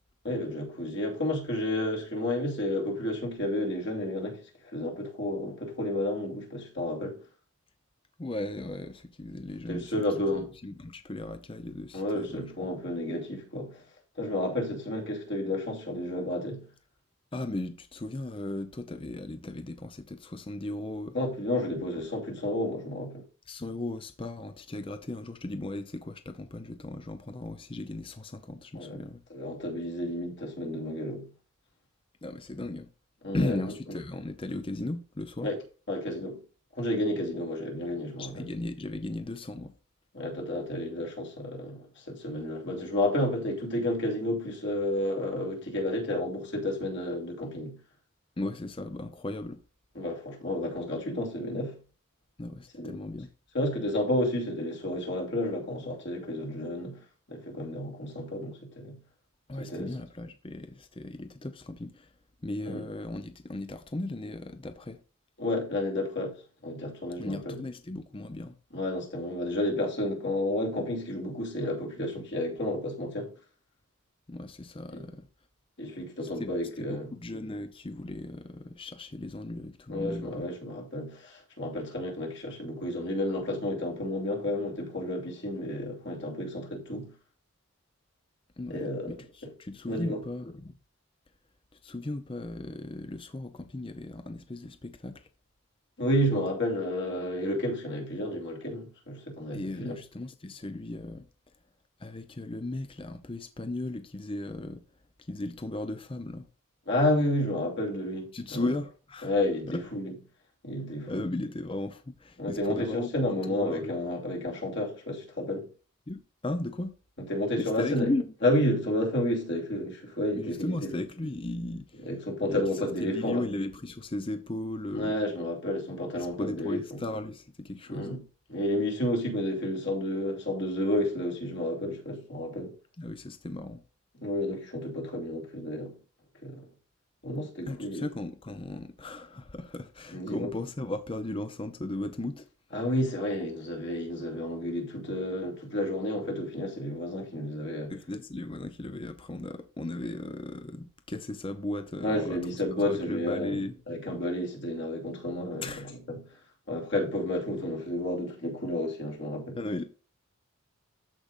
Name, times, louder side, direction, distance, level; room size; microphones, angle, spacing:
voice 1, 0.2-7.2 9.7-10.5 11.9-13.8 14.2-16.7 21.1-23.2 28.7-29.0 29.3-31.3 33.2-33.6 35.4-35.6 35.9-36.4 36.7-38.5 40.1-47.8 49.9-51.8 52.7-53.0 53.5-57.0 57.3-59.0 59.6-59.9 62.7-62.8 65.4-67.6 68.7-73.3 74.9-75.0 75.8-77.1 79.9-87.1 88.7-89.1 89.4-89.5 89.9-90.2 96.0-100.0 106.9-108.7 109.2-110.1 110.6-111.2 112.4-115.7 117.3-118.1 118.4-120.9 122.0-123.4 124.9-126.8 127.9-128.2 128.5-132.7 134.2-136.0 136.4-136.6 137.2-138.1 140.1-140.5 142.7-147.9 152.0-153.6 153.9-156.2 156.7-159.6, left 1 dB, 55° left, 2.8 m, -31 dB
voice 2, 8.2-9.9 10.3-12.7 17.3-21.2 21.8-21.9 23.5-29.2 32.2-32.9 33.3-35.5 38.2-39.7 48.4-49.6 52.4-53.3 59.5-62.1 62.4-65.0 67.2-68.6 74.3-75.3 76.4-80.5 88.6-90.8 91.8-95.3 99.5-101.3 102.0-104.8 105.3-106.5 108.3-109.4 109.7-109.9 111.1-114.0 116.1-117.0 117.6-118.3 120.3-122.1 122.5-122.6 123.0-125.1 126.1-128.2 133.0-133.8 137.7-142.5 147.9-152.4 152.9-153.8 155.6-155.9 159.6-159.8, left 2 dB, 25° left, 0.6 m, -36 dB
13.5 x 5.1 x 2.5 m
head